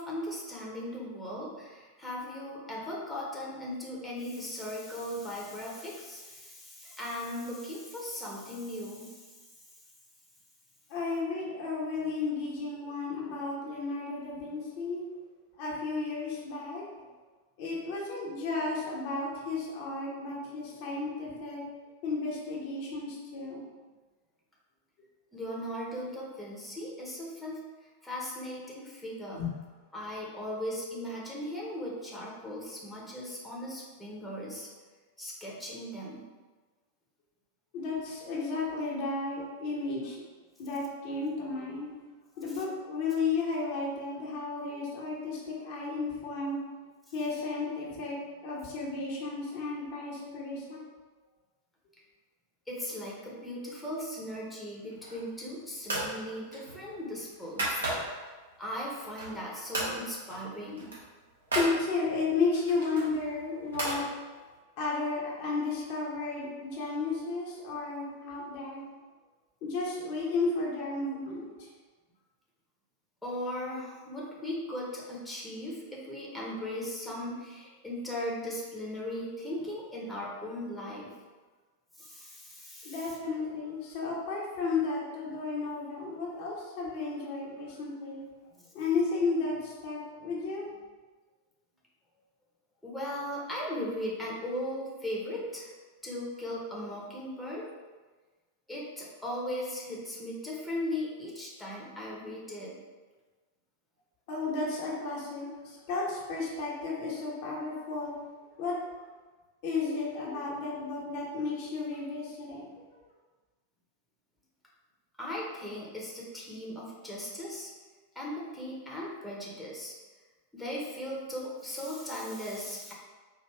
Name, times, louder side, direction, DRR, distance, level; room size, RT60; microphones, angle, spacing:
voice 1, 0.0-9.3 25.3-27.6 28.0-29.4 29.9-34.7 35.2-36.2 42.5-42.6 52.7-58.2 58.6-60.9 73.2-81.1 82.0-83.2 92.8-95.7 96.0-97.7 98.7-102.8 115.2-117.7 118.1-119.9 120.5-122.9, left 1 dB, 5° left, -5 dB, 1.0 m, -38 dB
voice 2, 10.9-15.0 15.6-16.8 17.6-21.6 22.0-23.6 29.4-29.5 37.7-40.2 40.6-41.9 42.4-46.6 47.1-50.8 61.5-64.0 64.8-68.8 69.6-71.7 82.8-88.2 88.7-90.7 104.3-108.1 108.6-109.0 109.6-112.7, left 3 dB, 50° left, -4 dB, 1.0 m, -33 dB
sound 1, 54.9-55.4 55.8-56.1 56.5-58.3 58.8-59.4 59.7-60.0 60.3-60.4 60.7-61.7 62.5-64.0, right 2 dB, 70° right, 1.2 m, -34 dB
4.5 x 2.8 x 3.4 m, 1.3 s
figure-of-eight pair, 90°, 0 cm